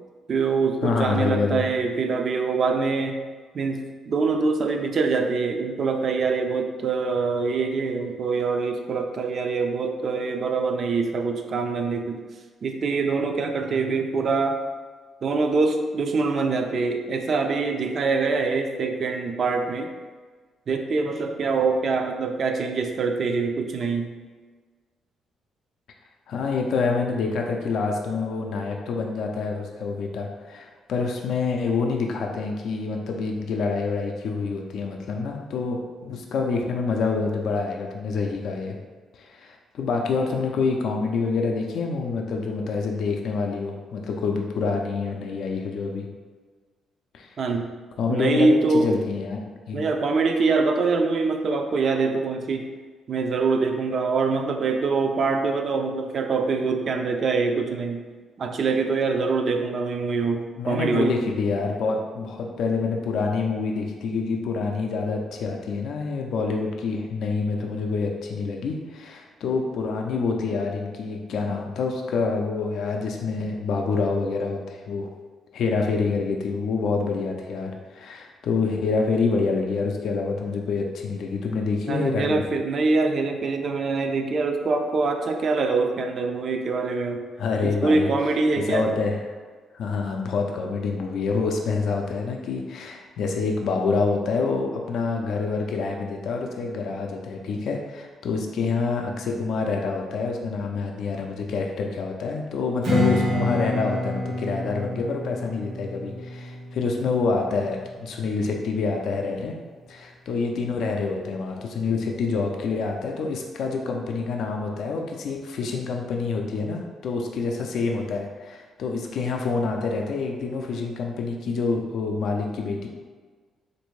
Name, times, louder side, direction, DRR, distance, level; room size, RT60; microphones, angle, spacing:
voice 1, 0.3-3.2 3.5-12.2 12.6-14.6 15.2-19.9 20.7-24.1 47.4-47.7 48.1-48.9 49.7-52.7 53.1-58.0 58.4-61.1 81.9-87.2 87.6-88.9, right 4 dB, 50° right, 4 dB, 0.4 m, -24 dB
voice 2, 0.8-1.6 26.3-38.8 39.1-46.1 47.1-47.3 48.0-49.4 49.7-49.8 60.6-75.1 75.5-82.5 87.4-88.1 88.5-89.2 89.7-109.6 109.9-122.9, left 4 dB, 70° left, 1 dB, 0.4 m, -27 dB
Strum, 102.8-108.1, left 1 dB, 70° right, 1.1 m, -28 dB
3.4 x 2.6 x 3.1 m, 1.4 s
cardioid pair, 90°, 0 cm